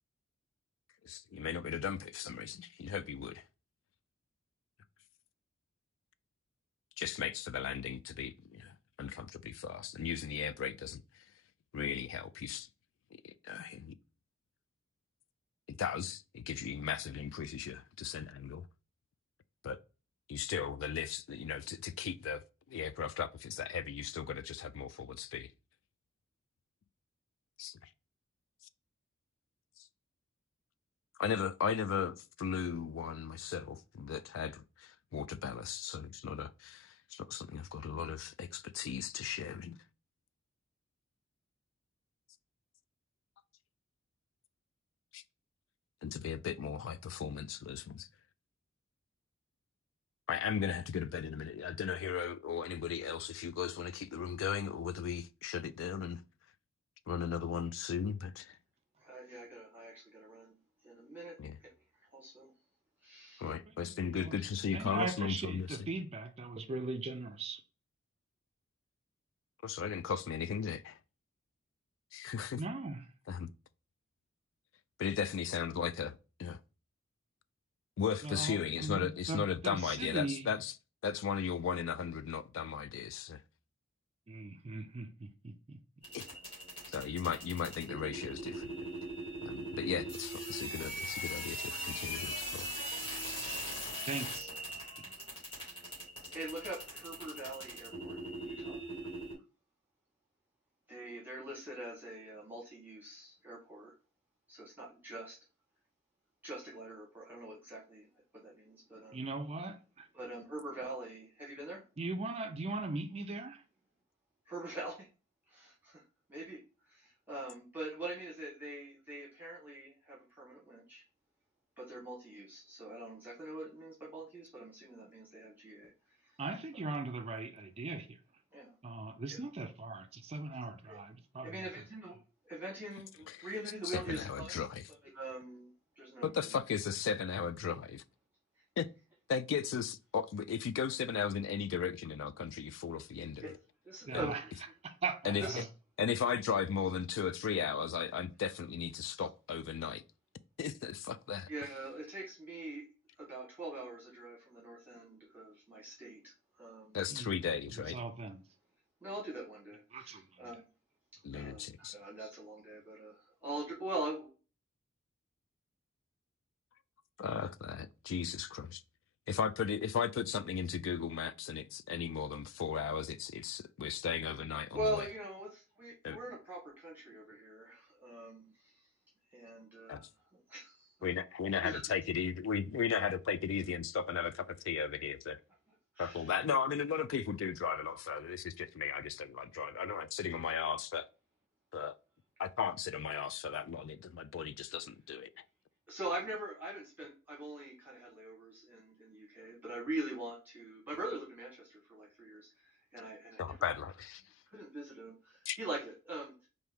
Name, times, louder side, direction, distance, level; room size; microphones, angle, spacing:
voice 1, 1.0-3.4 7.0-11.0 11.7-12.7 13.2-13.9 15.7-18.7 19.6-19.8 20.3-22.4 22.7-25.5 27.6-27.8 31.2-39.8 45.1-45.2 46.0-48.1 50.3-56.2 57.1-58.6 61.4-61.6 63.4-65.9 69.6-71.0 72.1-72.6 73.3-73.5 75.0-76.6 78.0-80.7 81.0-83.4 86.1-86.2 86.9-88.7 89.4-92.7 133.3-133.5 133.8-134.8 136.2-138.0 138.8-138.9 139.3-143.5 144.1-144.3 145.2-145.4 146.0-150.0 150.6-151.5 156.9-158.0 161.2-162.0 167.2-168.8 169.3-175.1 176.0-176.2 179.9-180.0 181.0-185.4 186.0-191.1 191.7-192.0 192.4-195.3 203.4-204.2 205.5-205.6, left 7 dB, 75° left, 0.3 m, -36 dB
voice 2, 59.0-60.5 60.8-61.3 61.6-61.7 62.1-62.5 63.0-63.5 96.3-98.9 100.9-103.9 104.5-105.4 106.4-108.1 108.4-109.2 110.1-111.8 114.5-115.1 115.5-116.0 116.3-116.6 116.9-121.0 121.8-125.9 128.5-128.7 129.3-129.4 130.9-131.0 131.4-132.2 132.4-134.6 135.1-136.3 143.4-143.6 143.8-144.4 145.4-145.7 149.1-149.2 151.5-152.8 153.2-157.0 159.0-160.6 161.3-164.3 174.7-178.7 179.3-180.0 180.5-180.9 181.6-181.8 185.9-186.3 195.9-202.5 202.9-203.5 204.5-206.3, right 1 dB, 10° right, 1.2 m, -43 dB
voice 3, 63.7-64.4 64.7-67.6 72.6-73.0 78.2-80.5 84.3-85.8 94.1-94.5 95.0-95.1 109.1-110.1 112.0-113.6 126.4-128.2 128.8-131.8 144.1-144.4 144.8-145.7 157.1-157.3 157.9-158.4 159.9-160.5, right 3 dB, 30° right, 0.4 m, -40 dB
sound 1, 86.0-99.3, equal, 25° left, 2.3 m, -41 dB
4.6 x 2.6 x 3.4 m
head